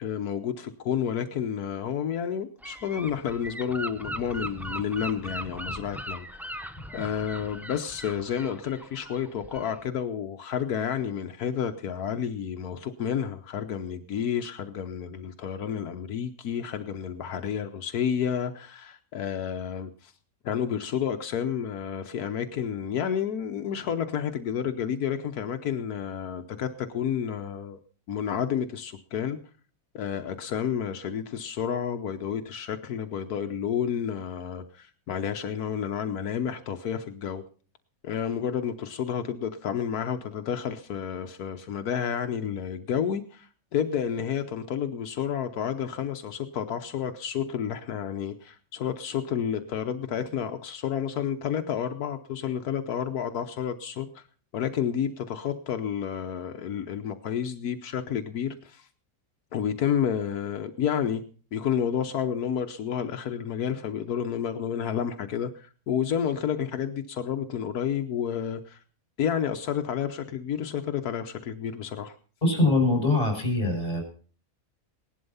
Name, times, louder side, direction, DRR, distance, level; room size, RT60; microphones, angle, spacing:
voice 1, 0.0-6.6 6.9-20.1 20.4-27.8 28.1-29.4 29.9-37.4 38.0-54.2 54.5-58.9 59.5-61.2 61.5-68.8 69.2-72.1, left 8 dB, 85° left, 6 dB, 1.5 m, -30 dB
Gull seagull / Wind, 2.6-9.9, equal, ahead, 0.5 m, -39 dB
voice 2, 72.4-74.0, left 2 dB, 25° left, 4 dB, 6.3 m, -23 dB
18.0 x 11.5 x 5.5 m, 0.42 s
omnidirectional pair, 1.6 m